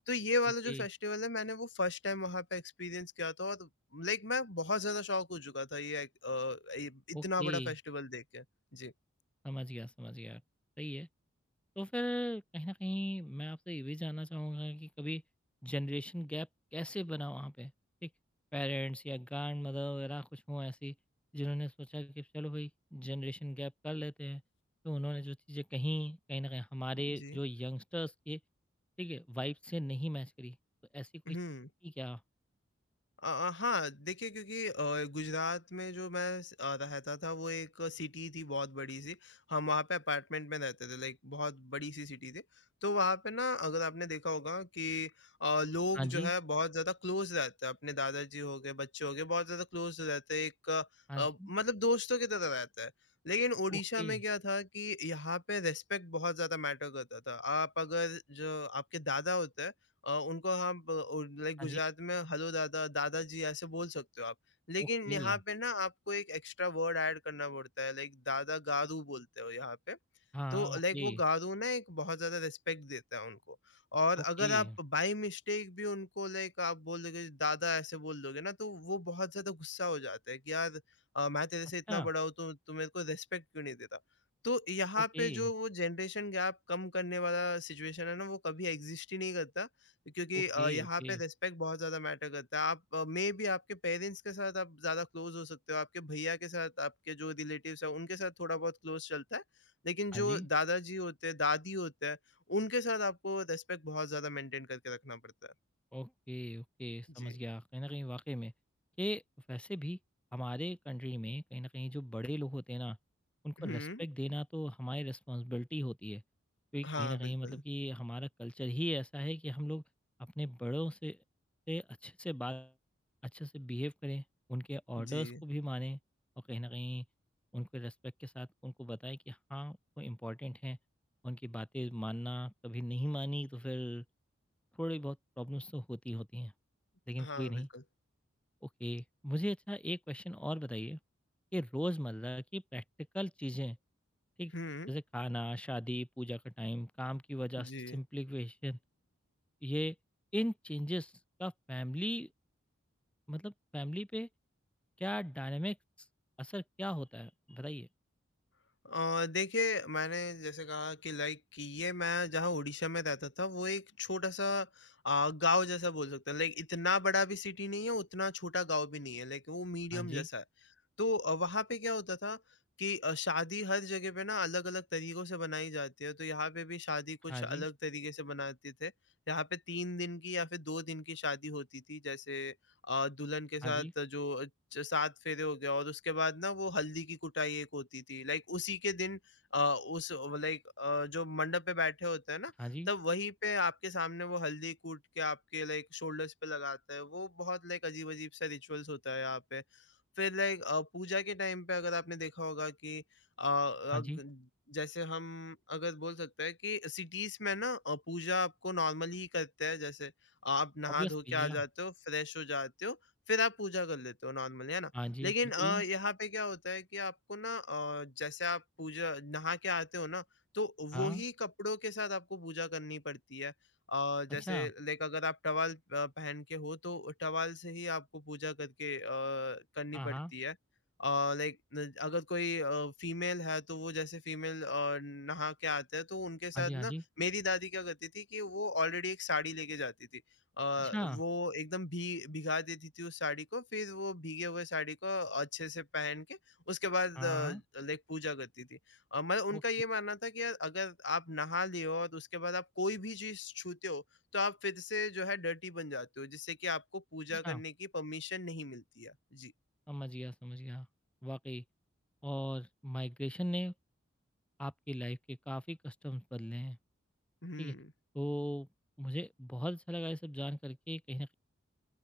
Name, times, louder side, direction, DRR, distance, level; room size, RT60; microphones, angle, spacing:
voice 1, 0.1-8.4 8.7-8.9 27.2-27.4 31.3-31.7 33.2-42.4 42.8-45.1 45.4-50.9 51.1-52.9 53.2-59.7 60.0-64.3 64.7-70.0 70.5-73.6 73.9-80.8 81.1-84.0 84.4-89.7 90.1-99.4 99.8-102.2 102.5-105.5 107.2-107.3 113.6-114.0 116.8-117.6 125.0-125.4 137.2-137.8 144.5-144.9 147.6-148.0 158.8-170.4 171.0-172.4 172.8-178.9 179.3-182.5 182.9-189.2 189.5-192.5 192.9-199.6 200.2-203.0 203.4-204.4 204.7-210.1 210.4-213.0 213.3-214.9 215.2-220.2 220.5-223.5 223.9-230.6 231.0-236.9 237.2-240.2 240.6-246.4 246.7-248.8 249.1-254.0 254.3-259.5 267.4-267.9, left 3 dB, 60° left, 5.6 m, -35 dB
voice 2, 7.1-7.7 9.4-10.4 10.8-11.1 11.8-15.2 15.6-17.7 18.0-18.1 18.5-20.9 21.3-24.4 24.8-28.4 29.0-30.6 30.9-31.4 31.8-32.2 45.9-46.3 51.1-51.5 53.7-54.2 61.6-61.8 64.8-65.4 70.3-71.2 74.4-74.7 81.9-82.1 85.0-85.5 90.3-91.2 100.1-100.5 105.9-108.5 109.0-109.2 109.5-110.0 110.3-113.0 113.4-116.2 116.7-119.8 120.2-121.2 121.7-122.7 123.2-124.2 124.5-126.0 126.5-127.0 127.5-130.8 131.2-134.0 134.8-136.5 137.1-137.7 138.6-141.0 141.5-142.8 143.1-143.8 144.4-144.5 144.9-148.8 149.6-150.0 150.3-151.1 151.4-152.3 153.3-154.3 155.0-155.8 156.4-157.9 169.9-170.3 177.3-177.7 183.6-183.9 192.6-192.9 203.9-204.2 210.9-211.6 214.9-215.8 220.9-221.2 224.3-224.7 229.9-230.3 236.5-237.0 240.8-241.2 247.2-247.6 249.5-249.6 257.3-257.6 259.9-260.9 261.2-261.6 262.2-263.7 264.6-266.8 267.6-267.7 268.1-268.7 269.0-271.3, equal, 5° left, 4.1 m, -39 dB
open air
head